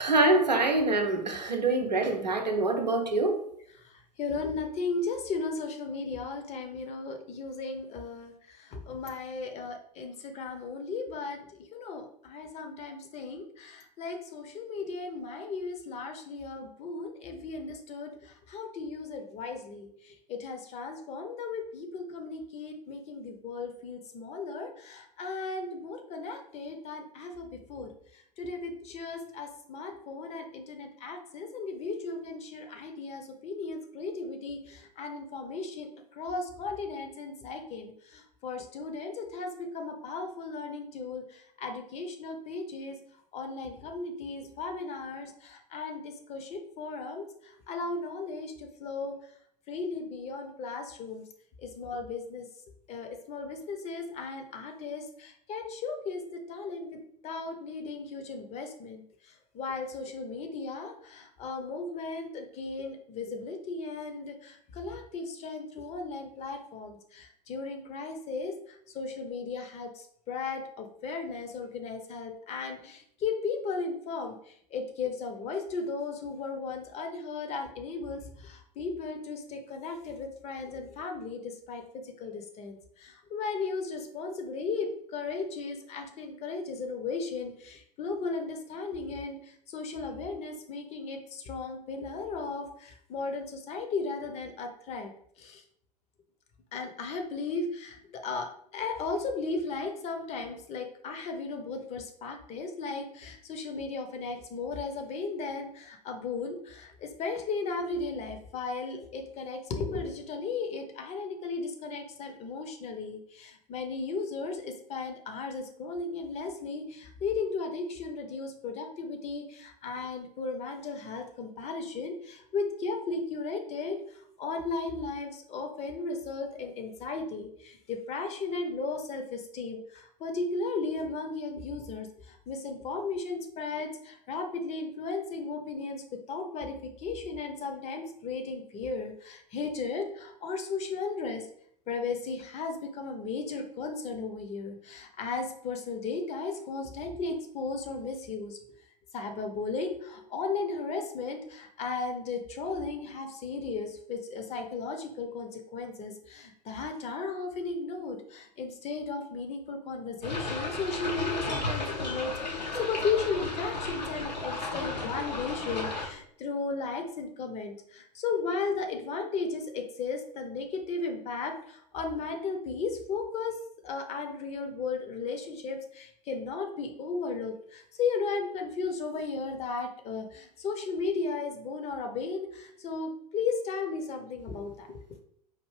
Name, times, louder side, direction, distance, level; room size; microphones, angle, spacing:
voice 1, 0.0-3.4, right 2 dB, 85° right, 0.6 m, -25 dB
voice 2, 3.7-11.4 11.7-43.0 43.3-49.2 49.7-51.3 51.6-52.5 52.9-57.0 57.2-95.1 95.4-95.6 96.7-141.5 141.9-148.6 149.1-173.6 173.8-184.9, left 4 dB, 30° left, 0.6 m, -35 dB
sound 1, 160.2-166.1, left 2 dB, 85° left, 0.9 m, -34 dB
4.6 x 2.5 x 3.2 m
figure-of-eight pair, 80°, 21 cm